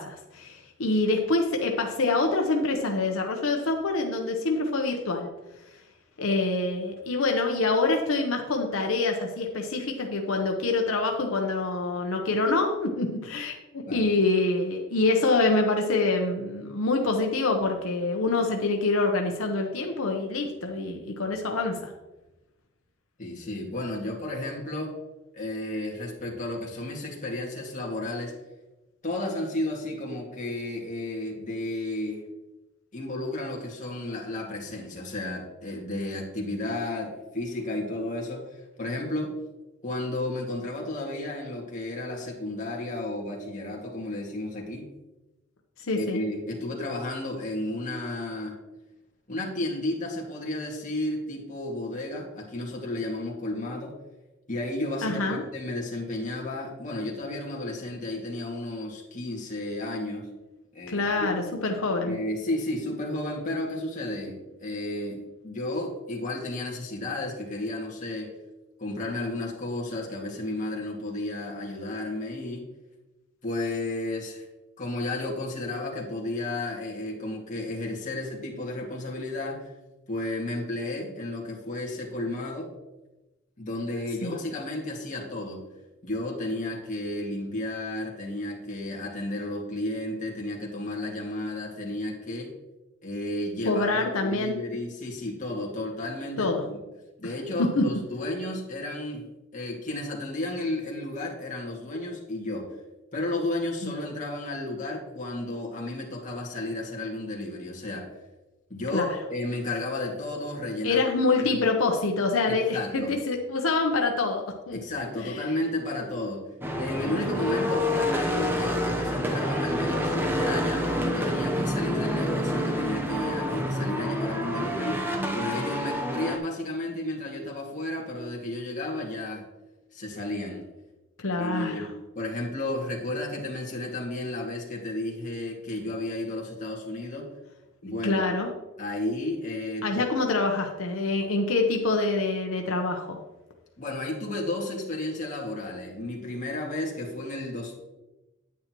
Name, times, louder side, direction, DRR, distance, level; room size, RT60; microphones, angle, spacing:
voice 1, 0.0-5.3 6.2-21.9 45.9-46.2 55.0-55.4 60.9-62.1 84.2-84.3 93.7-94.6 96.4-96.6 97.8-97.9 103.8-103.9 108.9-109.1 110.8-114.8 115.2-115.4 117.1-117.5 131.2-131.9 137.8-138.5 139.8-143.2, left 3 dB, 90° left, 3 dB, 0.9 m, -26 dB
voice 2, 23.2-25.0 25.3-28.3 29.0-32.3 32.9-39.3 39.8-44.9 45.9-48.6 49.3-54.0 54.5-60.3 60.7-61.5 62.0-65.2 65.4-68.3 68.8-72.7 73.4-74.5 74.8-79.7 80.1-82.7 83.6-85.6 86.0-92.5 93.0-96.8 97.2-99.2 99.5-102.7 103.1-108.1 108.7-111.0 112.5-113.1 114.7-116.4 116.8-129.4 129.9-130.7 131.3-137.3 137.8-138.2 138.8-140.3 143.8-147.7, left 1 dB, 40° left, -2 dB, 2.1 m, -32 dB
sound 1, 116.6-126.4, equal, 10° right, 0.8 m, -28 dB
9.5 x 9.3 x 3.0 m, 1.0 s
head